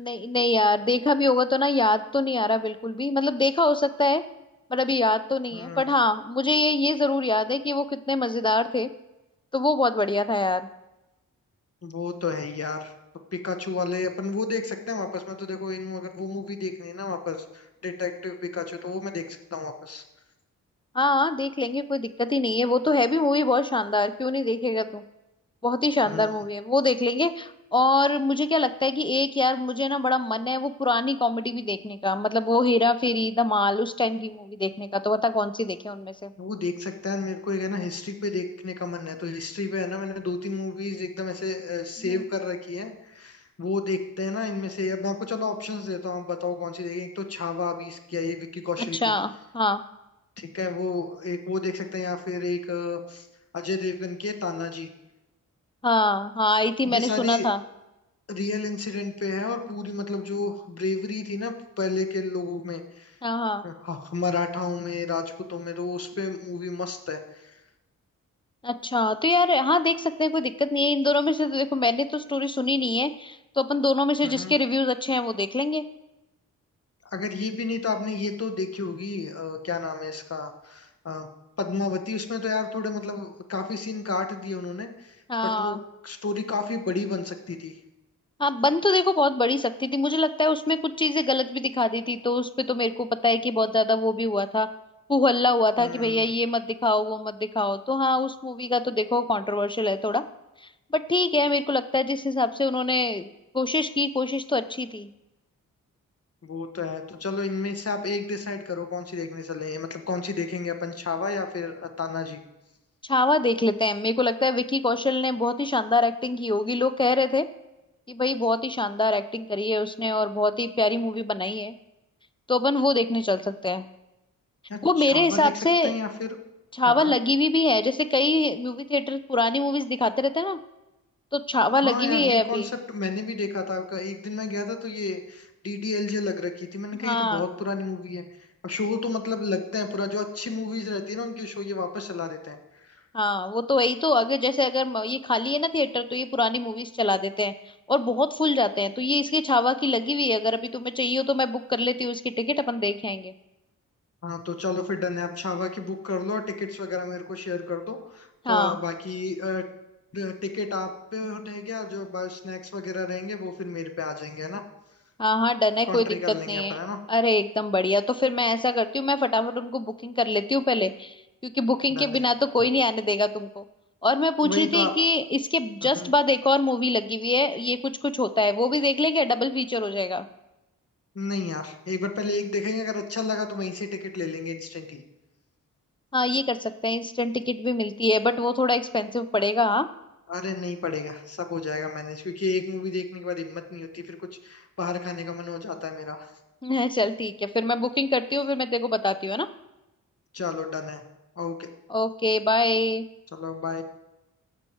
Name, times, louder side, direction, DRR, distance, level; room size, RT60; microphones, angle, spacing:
voice 1, 0.0-4.2 4.7-8.9 9.5-10.7 20.9-25.0 25.6-36.3 42.0-42.2 49.0-49.8 55.8-57.6 63.2-63.7 68.6-75.8 85.3-85.8 88.4-94.7 95.1-100.2 100.9-105.1 113.1-117.5 118.1-121.7 122.5-123.9 124.8-125.9 126.7-130.6 131.3-132.7 137.0-137.5 143.1-147.5 147.9-153.3 158.4-158.8 165.2-166.8 167.1-171.1 171.4-173.6 174.0-180.3 186.1-189.9 196.6-199.5 201.9-203.0, left 2 dB, 15° left, 14 dB, 0.6 m, -24 dB
voice 2, 5.5-5.9 11.8-12.9 13.3-20.0 26.1-26.3 36.4-49.1 50.4-53.3 53.5-54.9 56.8-57.5 58.3-63.1 63.6-67.5 74.2-74.5 77.1-81.3 81.6-85.2 85.4-85.8 86.0-87.8 95.8-96.3 106.4-112.4 124.7-125.5 125.8-126.3 126.9-127.1 131.8-138.2 138.6-143.0 154.2-159.7 160.1-164.6 165.8-167.0 171.9-172.2 174.4-174.9 175.8-176.1 181.1-185.0 190.3-196.3 200.3-201.0 201.4-201.7 203.3-203.8, left 4 dB, 45° left, 7 dB, 1.4 m, -31 dB
17.0 x 6.8 x 4.7 m, 0.98 s
cardioid pair, 70°, 34 cm